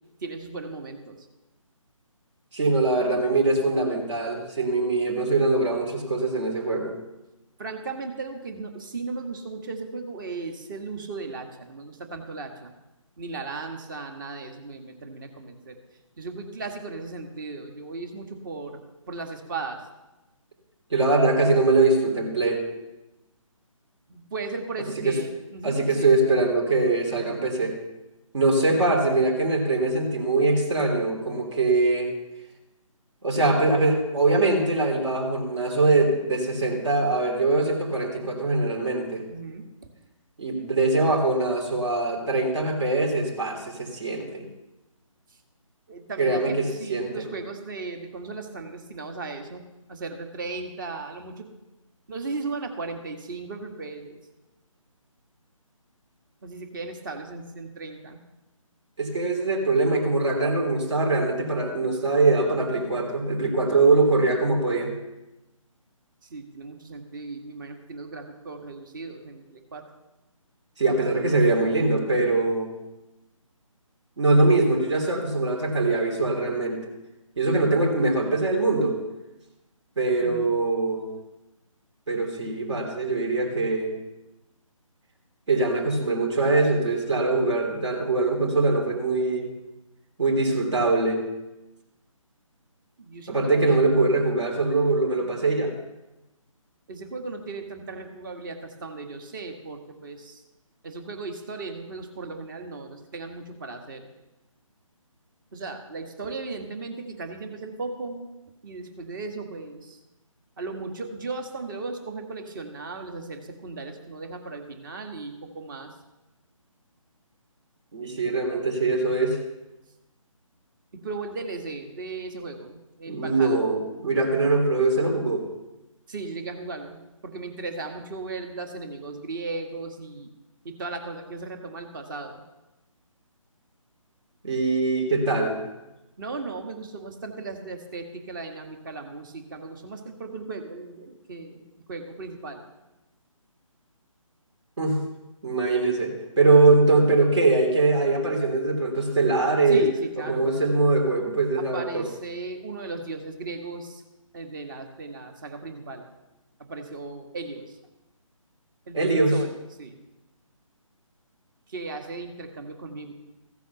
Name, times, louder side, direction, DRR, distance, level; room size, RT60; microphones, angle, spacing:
voice 1, 0.2-1.3 7.6-12.7 13.2-15.8 16.2-18.8 19.1-19.8 24.1-26.1 39.3-39.6 45.9-49.6 49.9-51.5 52.1-54.2 56.4-58.2 66.2-69.8 80.2-80.5 93.0-93.9 96.9-100.4 100.8-104.1 105.5-108.3 108.6-110.0 110.6-115.9 120.9-123.6 126.1-130.3 130.6-132.4 136.2-142.6 149.7-150.5 151.6-154.0 154.3-156.1 156.6-157.8 158.9-160.0 161.7-163.1, right 3 dB, 35° right, 5 dB, 1.8 m, -36 dB
voice 2, 2.5-6.9 20.9-22.6 25.1-25.2 25.6-27.8 28.3-32.1 33.2-39.3 40.4-44.5 46.2-47.3 59.0-64.9 70.8-72.7 74.2-76.9 77.4-79.0 80.0-81.1 82.1-83.9 85.5-89.5 90.2-91.2 93.3-95.7 117.9-119.4 123.1-125.4 134.4-135.6 144.8-145.0 145.4-149.9 150.3-152.0 158.9-159.4, right 3 dB, 55° right, 1 dB, 3.3 m, -22 dB
14.5 x 8.3 x 7.0 m, 0.99 s
figure-of-eight pair, 150°, 18 cm